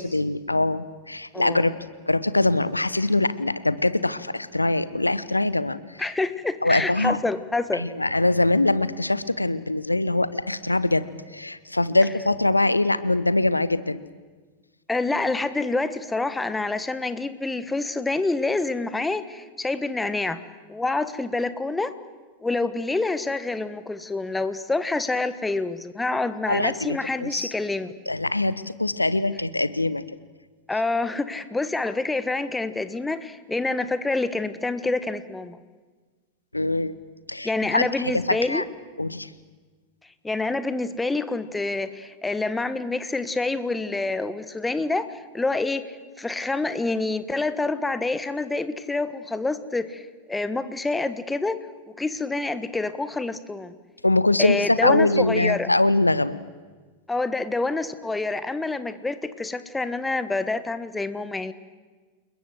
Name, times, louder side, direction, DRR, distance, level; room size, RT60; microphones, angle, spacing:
voice 1, 0.0-1.8 2.1-5.8 6.6-7.2 7.7-11.0 11.3-14.0 26.5-27.5 28.1-30.0 36.5-37.0 37.3-38.6 39.0-39.3 54.0-56.4, left 2 dB, 85° left, 16 dB, 1.0 m, -23 dB
voice 2, 1.3-1.7 6.0-7.8 14.9-20.4 20.7-21.9 22.4-27.9 30.7-35.6 37.4-38.7 40.2-53.7 54.4-55.7 57.1-61.5, left 3 dB, 10° left, 13 dB, 1.5 m, -27 dB
29.0 x 21.5 x 7.8 m, 1.4 s
figure-of-eight pair, 90°, 0 cm